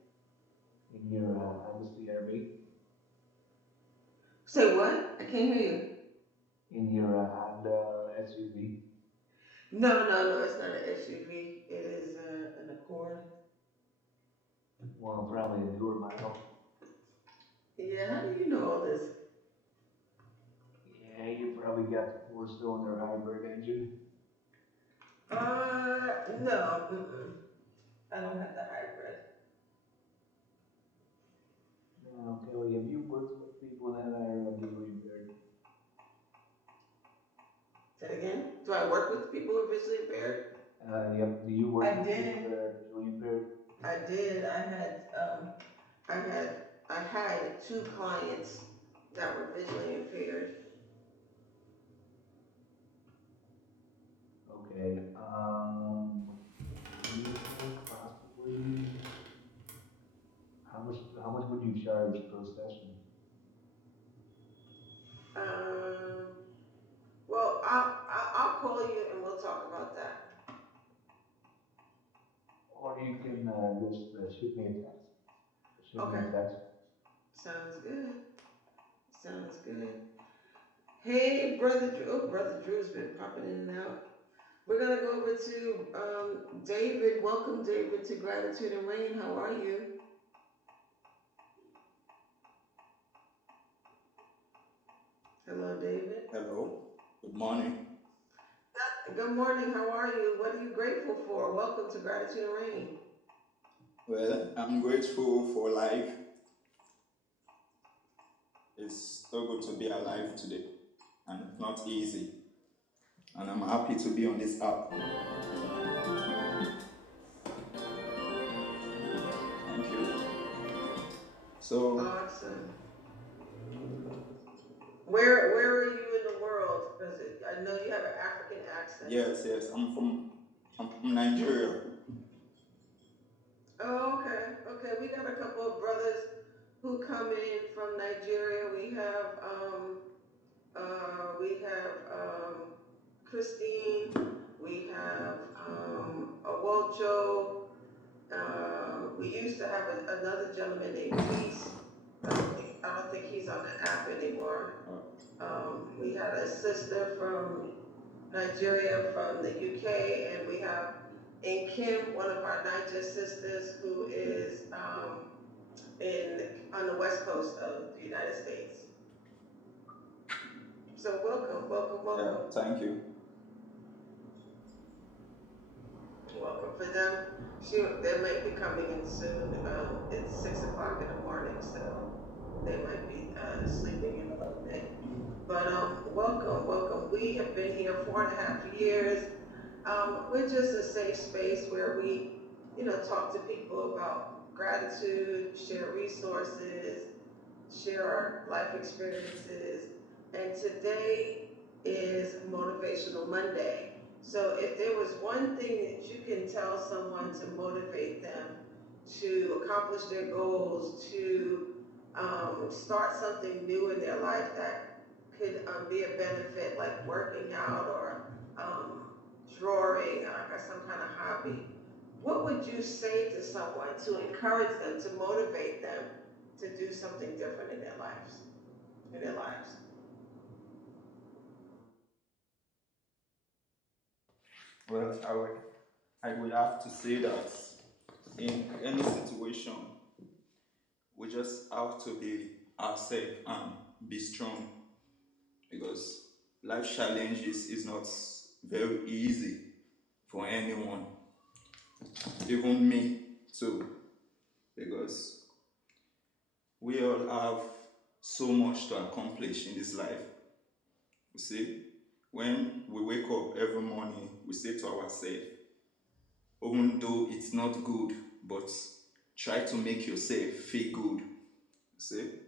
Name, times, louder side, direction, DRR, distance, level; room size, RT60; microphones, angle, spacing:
voice 1, 0.9-2.4 6.7-8.7 15.0-16.3 20.9-23.8 32.0-35.2 40.8-41.9 42.1-43.4 54.5-56.3 57.0-59.0 60.7-62.9 72.7-74.9 75.8-76.5, left 4 dB, 90° left, 3 dB, 0.5 m, -37 dB
voice 2, 4.5-5.8 9.4-13.2 14.8-14.9 17.8-19.1 25.3-27.3 28.1-29.2 38.0-40.4 41.8-42.5 43.8-45.5 46.1-46.6 46.9-48.7 49.1-50.7 64.5-66.3 67.3-70.2 76.0-76.2 77.3-78.2 79.2-80.0 81.0-83.9 84.7-89.9 95.5-96.2 98.7-102.9 122.0-122.8 123.1-129.1 130.7-130.8 131.4-131.5 132.1-132.2 133.8-136.2 136.8-140.0 140.7-142.7 143.2-144.2 144.6-152.5 152.8-170.3 170.8-172.4 173.4-231.8, right 1 dB, 20° right, -1 dB, 0.9 m, -35 dB
sound 1, 56.2-59.9 60.9-61.3, right 2 dB, 65° right, 0.6 m, -47 dB
voice 3, 96.3-96.7 97.2-97.8 104.1-106.1 108.8-110.6 111.3-112.3 113.3-114.8 119.7-120.1 121.6-122.0 129.0-130.1 130.8-131.8 151.1-151.8 152.2-152.4 154.9-155.0 172.1-173.0 199.1-199.3 234.5-235.5 236.2-237.7 238.2-239.9 241.2-242.5 242.8-244.6 245.7-246.2 246.6-249.5 250.3-251.1 252.1-253.1 253.5-253.8 254.8-255.3 256.8-257.7 258.2-260.2 261.3-261.7 262.3-265.4 266.6-268.9 269.4-271.2 272.0-272.3, left 1 dB, 5° left, 0 dB, 0.7 m, -34 dB
sound 2, 114.9-124.3, left 1 dB, 60° left, 0.8 m, -39 dB
Thunder, 174.6-191.5, right 2 dB, 50° right, 1.0 m, -44 dB
2.7 x 2.4 x 2.9 m, 0.82 s
supercardioid pair, 80°, 15 cm